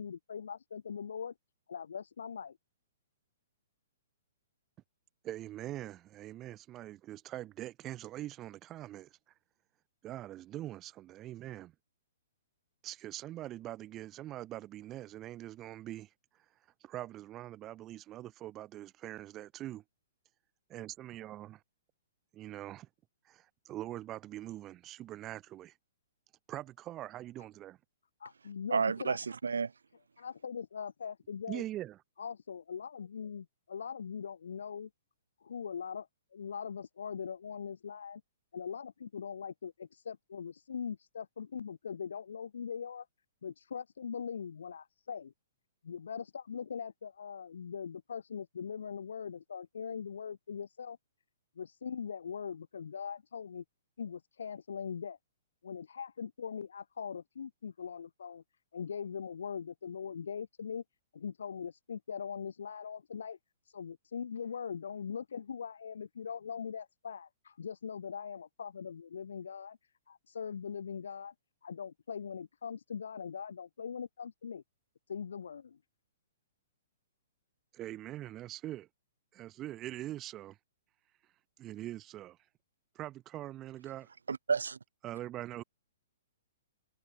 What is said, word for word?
you to pray my strength in the Lord, and I rest my mic. Amen. Amen. Somebody just type debt cancellation on the comments. God is doing something. Amen. It's because somebody's about to get, somebody's about to be next. It ain't just going to be Prophetess Rhonda, but I believe some other folk about to experience that too. And some of y'all, you know, the Lord's about to be moving supernaturally. Prophet Carr, how you doing today? All right, Can I, blessings, man. can I say this, uh, Pastor Yeah, Jay? yeah. Also, a lot of you, a lot of you don't know who a lot of a lot of us are that are on this line, and a lot of people don't like to accept or receive stuff from people because they don't know who they are. But trust and believe when I say, you better stop looking at the uh the the person that's delivering the word and start hearing the word for yourself. Receive that word, because God told me He was canceling debt. When it happened for me, I called a few people on the phone and gave them a word that the Lord gave to me, and He told me to speak that on this line on tonight. So receive the word. Don't look at who I am. If you don't know me, that's fine. Just know that I am a prophet of the living God. I serve the living God. I don't play when it comes to God, and God don't play when it comes to me. Receive the word. Amen. That's it. That's it. It is so. It is so. Prophet Carr, man of God. Blessings. Uh, let everybody know.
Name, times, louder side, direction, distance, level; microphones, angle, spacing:
voice 1, 0.0-1.3 1.7-2.6 28.2-29.2 29.5-29.6 30.2-31.6 32.2-34.9 35.4-38.2 38.5-43.1 43.4-45.3 45.8-51.0 51.6-53.6 54.0-55.2 55.6-58.4 58.7-60.8 61.1-63.4 63.7-69.8 70.1-71.3 71.6-74.6 75.1-75.8, left 7 dB, 80° left, 1.9 m, -41 dB
voice 2, 5.2-9.2 10.0-11.7 12.8-16.4 16.8-19.8 20.7-21.6 22.3-22.9 23.2-25.8 26.5-27.8 31.5-32.0 77.7-78.9 79.3-80.6 81.6-82.4 82.9-84.1 85.0-85.6, right 14 dB, 25° right, 6.7 m, -43 dB
voice 3, 28.7-29.7 84.3-84.8, right 5 dB, 85° right, 1.7 m, -31 dB
hypercardioid pair, 130°, 0 cm